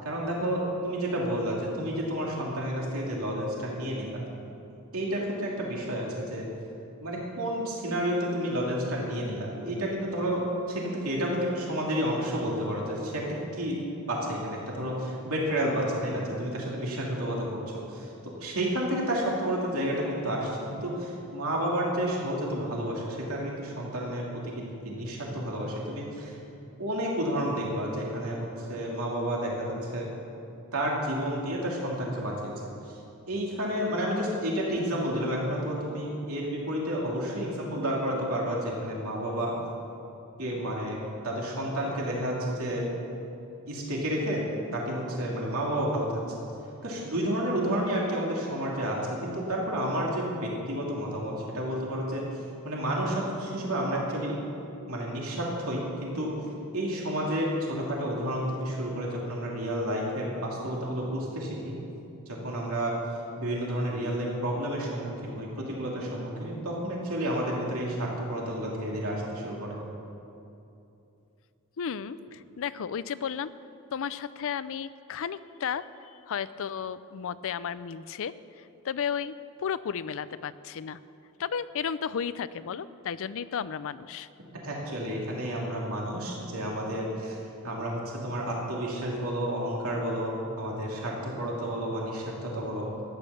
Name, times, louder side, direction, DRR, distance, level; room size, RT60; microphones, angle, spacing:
voice 1, 0.0-4.1 4.9-6.0 6.3-6.5 7.0-13.2 13.5-13.8 14.1-17.6 17.9-18.1 18.4-26.4 26.8-30.1 30.7-32.5 33.3-39.5 40.4-41.0 41.2-42.8 43.7-44.5 44.7-46.1 46.8-52.2 52.6-54.4 54.9-56.3 56.7-61.8 62.3-62.9 63.4-69.8 84.6-87.4 87.6-93.0, equal, 70° right, -3 dB, 2.8 m, -30 dB
voice 2, 71.8-73.5 73.9-79.3 79.6-81.0 81.4-84.3, left 7 dB, 65° left, 16 dB, 0.4 m, -33 dB
13.5 x 10.5 x 7.0 m, 2.8 s
head